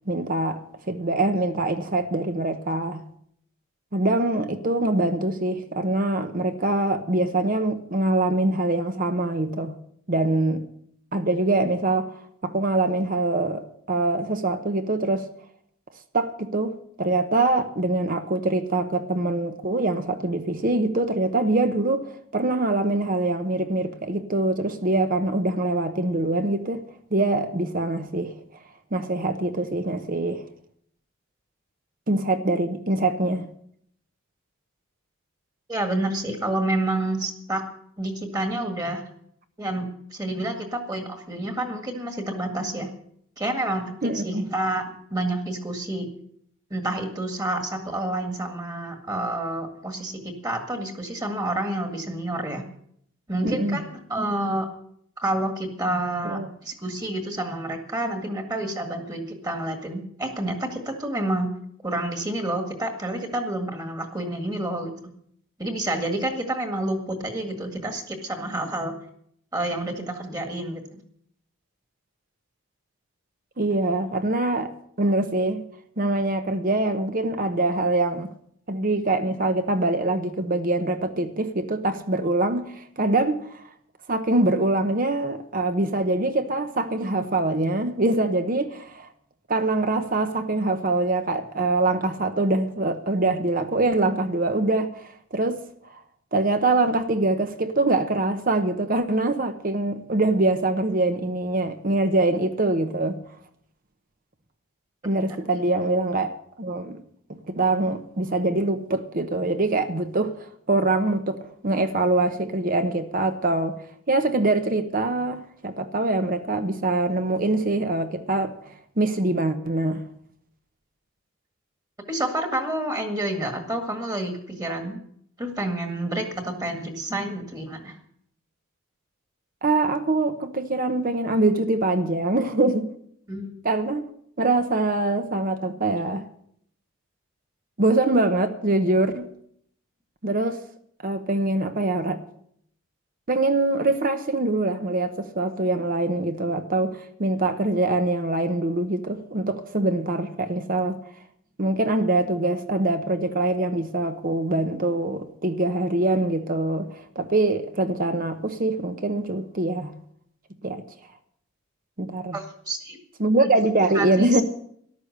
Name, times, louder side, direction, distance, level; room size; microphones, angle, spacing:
voice 1, 0.1-0.6 0.9-3.0 3.9-9.7 10.1-10.7 11.1-15.3 16.1-22.0 22.3-26.8 27.1-28.3 28.9-30.4 32.1-33.5 44.0-44.5 53.4-53.8 56.2-56.5 73.6-74.7 75.0-75.6 76.0-78.3 78.7-83.6 84.1-89.1 89.5-95.6 96.3-103.2 105.0-107.0 107.3-120.0 129.6-132.9 133.6-134.0 134.4-136.2 137.8-139.3 140.2-140.6 141.0-142.2 143.3-151.0 151.6-159.9 160.6-160.8 162.0-162.4 163.2-164.4, right 2 dB, 40° right, 0.9 m, -24 dB
voice 2, 35.7-37.6 38.0-39.0 39.6-42.9 43.4-43.9 44.2-44.9 45.1-46.1 46.7-52.6 53.3-54.7 55.2-61.5 61.8-64.9 65.6-68.9 69.5-71.0 105.5-105.6 122.1-125.0 125.4-128.0 133.3-133.5 162.3-163.0 163.9-164.4, right 1 dB, 15° right, 1.9 m, -29 dB
13.5 x 11.5 x 6.7 m
head